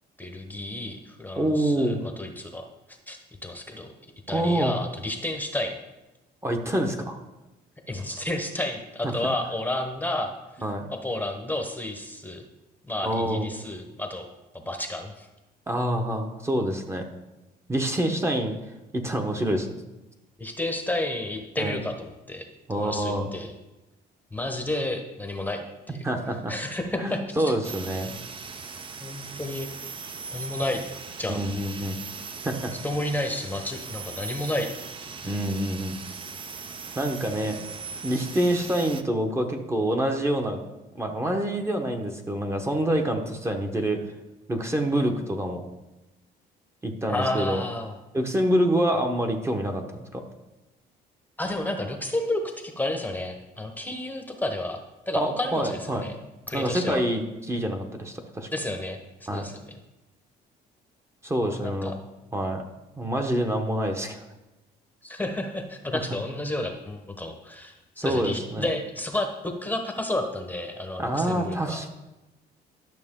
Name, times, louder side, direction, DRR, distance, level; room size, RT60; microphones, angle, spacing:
voice 1, 0.2-2.6 3.1-3.9 4.3-5.7 7.9-10.6 10.9-12.4 12.8-14.3 14.5-15.3 20.4-22.5 22.7-23.5 24.3-26.1 26.5-27.5 29.0-29.7 30.3-30.8 31.2-31.6 32.8-34.7 35.0-35.1 47.1-47.9 51.4-54.8 55.1-56.2 56.5-57.0 58.5-59.0 59.3-59.8 61.5-61.9 65.0-71.8, left 1 dB, 10° left, 4 dB, 1.0 m, -31 dB
voice 2, 1.4-2.0 4.3-4.8 6.4-7.2 9.0-9.1 10.6-10.9 13.0-13.5 15.7-17.0 17.7-18.6 18.9-19.7 21.6-21.8 22.7-23.3 26.0-26.5 27.0-28.1 31.3-32.0 32.4-32.7 35.2-35.9 37.0-37.7 38.0-40.6 40.9-44.0 44.5-45.6 46.8-47.6 48.1-49.8 50.1-50.2 55.1-56.0 56.5-58.5 59.3-59.4 61.2-61.9 62.3-62.6 63.0-64.2 68.0-68.7 71.0-71.9, right 1 dB, 15° right, 3 dB, 1.0 m, -26 dB
sound 1, 27.6-39.0, right 5 dB, 30° right, 0.6 m, -39 dB
12.0 x 6.2 x 3.7 m, 1.0 s
cardioid pair, 110°, 17 cm